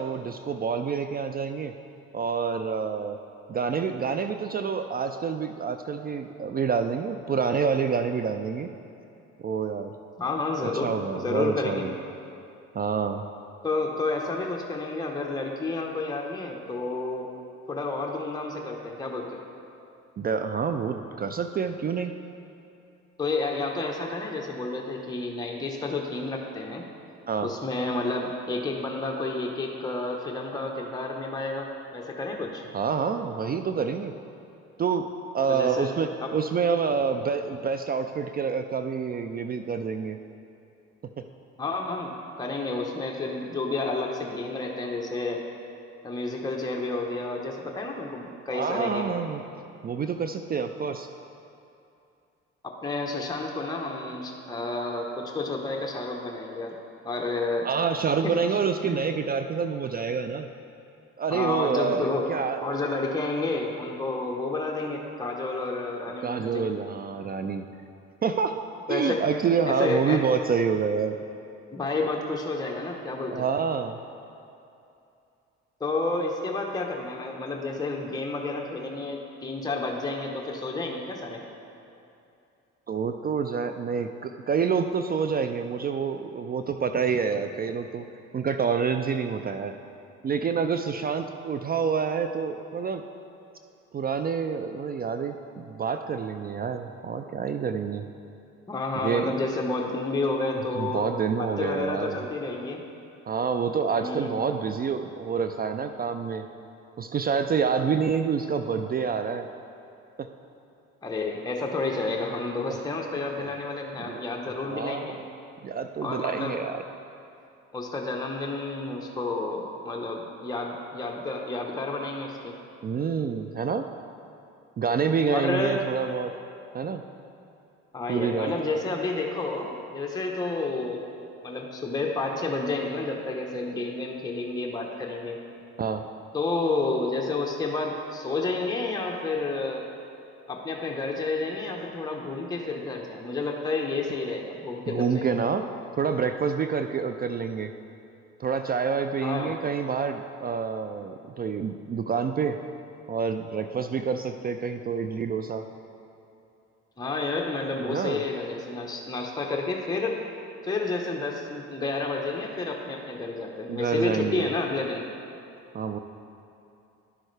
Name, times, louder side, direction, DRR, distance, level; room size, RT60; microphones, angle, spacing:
voice 1, 0.0-1.7 2.1-3.2 3.5-8.7 9.4-9.9 10.7-11.9 12.7-13.2 20.2-22.1 27.3-27.5 32.7-34.1 34.8-35.1 35.3-40.2 48.5-49.4 49.8-51.1 57.6-60.5 61.2-62.8 66.2-67.7 68.2-68.6 68.9-71.2 73.3-74.0 82.9-88.1 88.3-89.7 90.2-93.0 93.9-98.1 99.0-99.3 100.8-102.2 103.3-106.4 107.0-109.5 110.2-110.3 112.7-112.8 113.4-113.5 114.0-114.2 114.6-115.2 115.6-116.8 122.8-123.9 124.8-126.3 126.7-127.0 128.1-128.5 135.8-136.0 144.9-145.6 146.0-147.7 148.4-152.6 153.1-155.6 157.8-158.2 163.7-164.5 165.7-166.0, right 6 dB, 30° right, 8 dB, 0.4 m, -27 dB
voice 2, 10.2-11.9 13.6-17.3 17.7-19.4 23.2-26.8 27.4-32.6 35.5-35.9 36.2-36.3 41.6-45.4 46.0-49.1 52.6-56.8 57.0-57.7 58.2-58.3 58.8-59.0 61.3-62.3 62.6-66.6 68.9-69.2 69.6-70.3 71.7-73.5 75.8-81.4 98.7-102.8 104.0-104.3 111.0-115.1 116.0-116.5 117.7-122.5 125.3-125.8 127.9-131.0 131.4-135.4 136.3-139.8 140.5-145.3 149.2-149.6 157.0-160.2 160.6-165.0, left 3 dB, 15° left, 0 dB, 1.0 m, -30 dB
11.0 x 6.2 x 3.3 m, 2.7 s
supercardioid pair, 65°, 30 cm